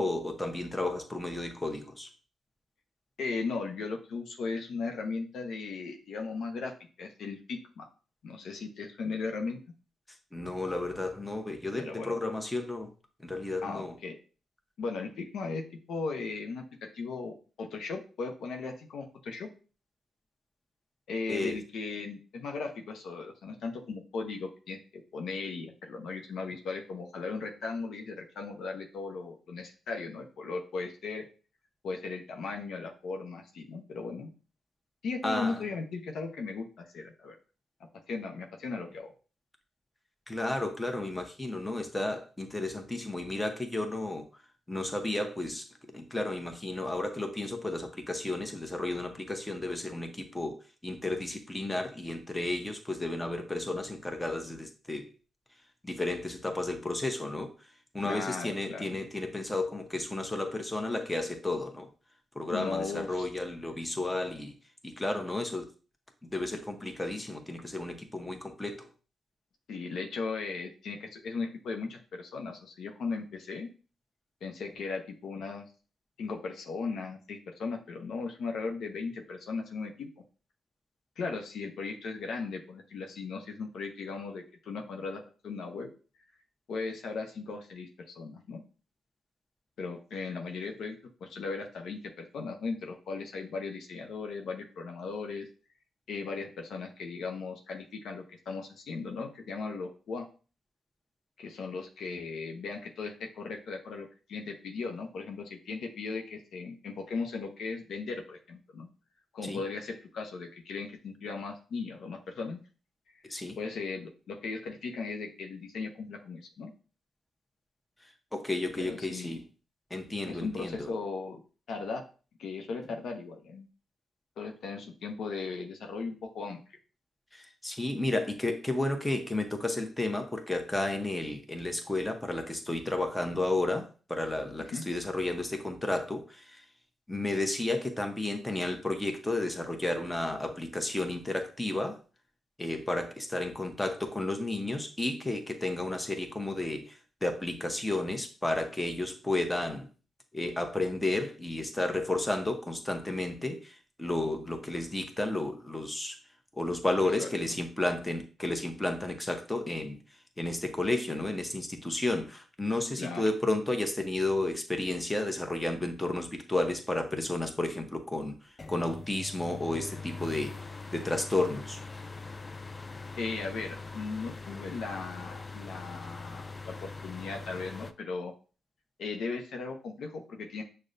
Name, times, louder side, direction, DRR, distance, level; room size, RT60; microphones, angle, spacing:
voice 1, 0.0-2.1 10.3-12.9 13.2-13.9 21.3-21.6 35.2-35.6 40.3-44.3 44.7-45.7 45.9-50.6 50.8-55.1 55.8-57.5 57.9-61.9 62.3-64.5 64.8-65.7 66.2-68.9 109.4-109.6 113.2-113.6 118.3-119.4 119.9-120.9 127.3-136.6 137.1-142.0 142.6-149.9 150.3-156.2 156.5-160.0 160.4-171.8, left 2 dB, 15° left, 5 dB, 0.9 m, -32 dB
voice 2, 3.2-7.9 8.2-9.6 11.8-12.2 13.6-14.2 14.8-15.6 15.9-19.5 21.1-31.3 31.8-34.3 35.0-37.4 38.1-39.1 58.0-58.8 62.5-63.3 69.7-73.7 74.4-75.7 76.2-80.1 81.2-85.9 86.7-87.9 88.2-88.6 89.8-95.5 96.1-100.3 101.4-108.9 109.3-112.6 113.2-116.7 118.8-119.4 120.2-121.4 121.7-122.1 122.4-123.7 124.4-126.8 134.7-134.8 157.2-157.3 163.0-163.2 173.2-178.3 179.0-180.6, left 4 dB, 70° left, 3 dB, 0.6 m, -37 dB
sound 1, 168.6-177.9, left 3 dB, 30° left, 0.4 m, -42 dB
6.2 x 2.2 x 2.5 m, 0.36 s
supercardioid pair, 45°, 0 cm